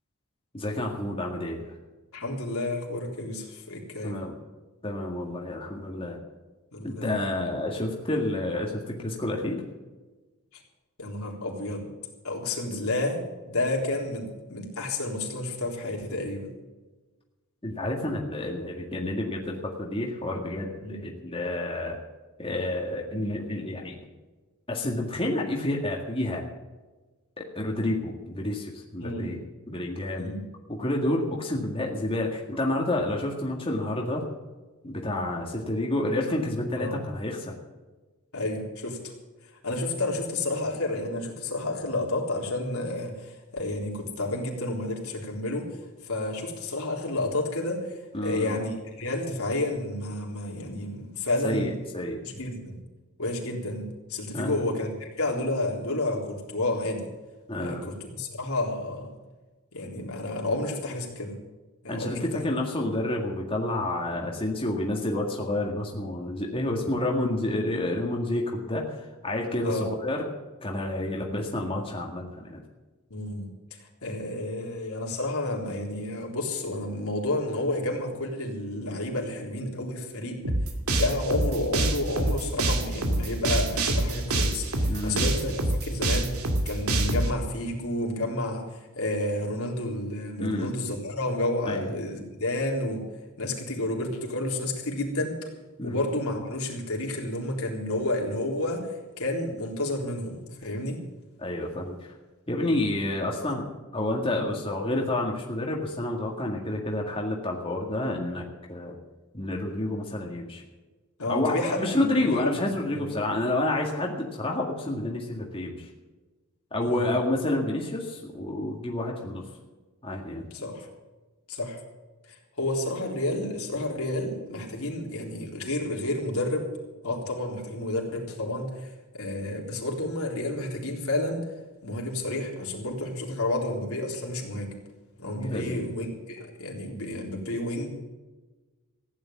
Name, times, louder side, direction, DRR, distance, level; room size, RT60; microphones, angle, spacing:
voice 1, 0.5-1.7 4.0-4.3 4.8-6.2 6.8-9.6 17.6-22.0 22.4-24.0 24.7-26.5 27.4-30.3 30.7-34.2 34.8-37.5 48.1-48.5 51.4-52.2 54.3-54.6 57.5-57.9 61.9-70.2 70.6-72.6 84.9-85.3 90.4-90.7 91.7-91.9 95.8-96.0 101.4-102.1 102.5-103.6 103.9-108.4 108.7-109.0 109.3-110.6 111.3-115.9 116.7-119.4 120.0-120.5 135.4-135.9, left 1 dB, 25° left, -1 dB, 2.0 m, -29 dB
voice 2, 2.1-4.2 6.7-7.2 11.0-11.9 12.2-16.5 20.8-21.0 29.0-29.4 30.2-30.4 36.8-37.0 38.3-39.1 39.6-51.8 52.2-52.8 53.2-57.1 57.6-59.1 59.7-61.4 61.8-62.4 69.6-69.9 73.1-73.5 74.0-80.4 80.9-93.0 93.4-95.4 95.8-101.0 111.2-112.0 112.2-112.5 112.9-113.1 116.8-117.0 120.5-120.8 121.5-121.8 122.3-126.7 127.0-131.4 131.8-134.7 135.2-137.9, left 1 dB, 75° left, 0 dB, 3.8 m, -30 dB
sound 1, 80.4-87.3, right 2 dB, 80° right, 2.3 m, -26 dB
15.5 x 10.5 x 7.2 m, 1.2 s
head